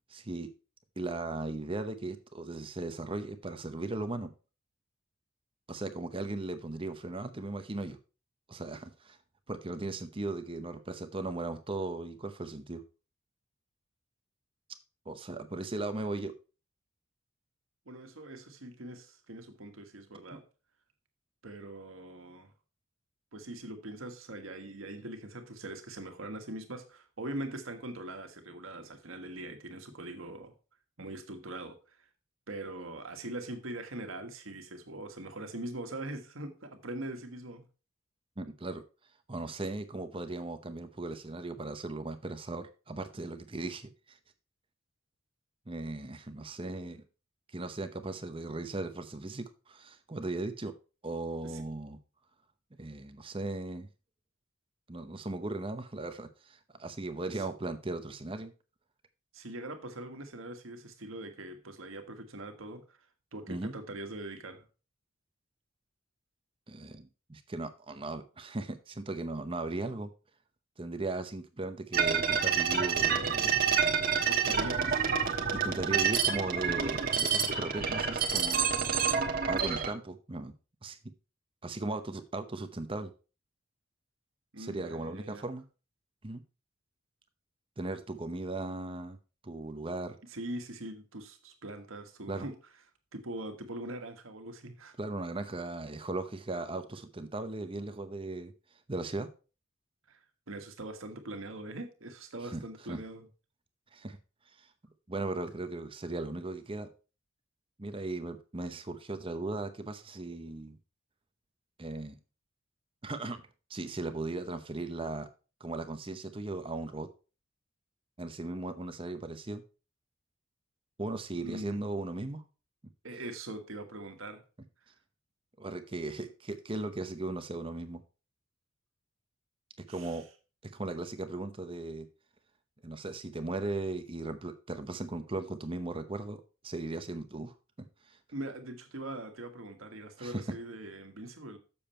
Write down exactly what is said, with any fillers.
Si la idea de que esto se se desarrolle es para servir al humano, o sea, como que alguien le pondría un freno antes, me imagino yo. O sea, porque no tiene sentido de que nos reemplace a todos, nos moramos todos. ¿Y cuál fue el sentido? O sea, por ese lado me voy yo. Bueno, eso, eso sí tienes, tiene su punto y sí es verdad. Pero, pues sí, si lo piensas, o sea, ya hay, ya hay inteligencias artificiales que se mejoran a sí mismas. Obviamente están controladas y reguladas al final del día y tienen su código muy estructurado. Pero así la simple idea general, si dices, wow, se mejora a sí mismo, ¿sabes? Aprende de sí mismo. Mm, Claro. O no sé cómo podríamos cambiar un poco el escenario para hacerlo más esperanzador, aparte de lo que te dije. Eh, no sé, que no sean capaces de realizar el esfuerzo físico, como te había dicho. Sí, O, eh, no sé, no, no se me ocurre nada más, la verdad. Así que podríamos plantear otro escenario. si llegara a pasar algún escenario así de ese estilo de que pues la I A perfeccionara todo, ¿tú a qué te Ujú. tratarías de dedicar? Eh, es que no, no, siento que no, no habría algo. Tendría simplemente que intentar vivir, ¿Buscarías? intentaría vivir como de, de fuentes propias, ¿cómo se dice? Como algo en el campo, ¿no? Así, así como auto- autosustentable. Mm, Sería ya, como la ya, única ya. forma. Ujú. Tener tu comida, tu lugar, Sí, sí, sí, tus, tus plantas, tu claro, tipo, tipo alguna granja o algo así. claro, una granja ecológica autosustentable bien lejos de, de la ciudad. Bueno, eso está bastante planeado, ¿eh? Eso está bastante planeado. Bueno, pero creo que sería lo único que queda. Mira, y me, me surgió otra duda. ¿Qué pasa si, eh, si se le pudiera transferir la, como la conciencia tuya a un robot? En ese mismo un escenario parecido. ¿Uno seguiría Mm, siendo uno mismo? e- eso te iba a preguntar. Porque, ¿qué, qué, qué es lo que hace que uno sea uno mismo? Es como, es como la clásica pregunta de, eh, no sé, si te mueres y reempla- te reemplazan con un clon con tu mismo recuerdo, ¿seguirías siendo tú? Mira, de hecho te iba, te iba a preguntar, ¿llegaste a ver la serie de Invincible?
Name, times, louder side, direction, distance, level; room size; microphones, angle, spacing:
voice 1, 0.1-0.5 1.0-4.3 5.7-8.0 8.5-9.2 9.5-12.8 15.1-16.3 20.3-20.4 38.4-38.8 39.3-44.2 45.7-47.0 47.5-50.7 51.0-52.0 52.8-53.9 54.9-58.5 63.5-63.7 66.7-70.1 70.8-73.7 75.5-78.8 79.5-80.5 80.8-81.0 81.6-83.1 84.6-85.6 86.2-86.4 87.8-89.2 89.4-90.2 92.3-92.5 95.0-98.5 98.9-99.3 102.5-102.6 102.9-103.0 103.9-104.2 104.6-104.7 105.1-106.9 107.8-110.8 111.8-112.2 113.0-113.4 113.7-115.3 115.6-117.1 118.2-119.6 121.0-122.4 125.6-128.0 129.9-130.2 130.7-132.1 132.8-137.5 138.0-138.2 140.2-140.4, right 2 dB, 25° right, 0.8 m, -37 dB
voice 2, 17.8-20.4 21.4-22.5 23.3-30.5 31.0-32.1 32.5-37.7 51.4-51.6 57.2-57.4 59.3-63.0 63.3-64.6 74.2-75.1 84.5-85.4 90.3-92.6 93.1-94.9 100.1-103.3 121.4-121.9 123.0-124.4 129.9-130.2 138.3-141.6, right 1 dB, 75° right, 1.6 m, -42 dB
sound 1, 71.9-79.9, right 6 dB, 45° right, 1.2 m, -28 dB
7.3 x 7.0 x 4.3 m
head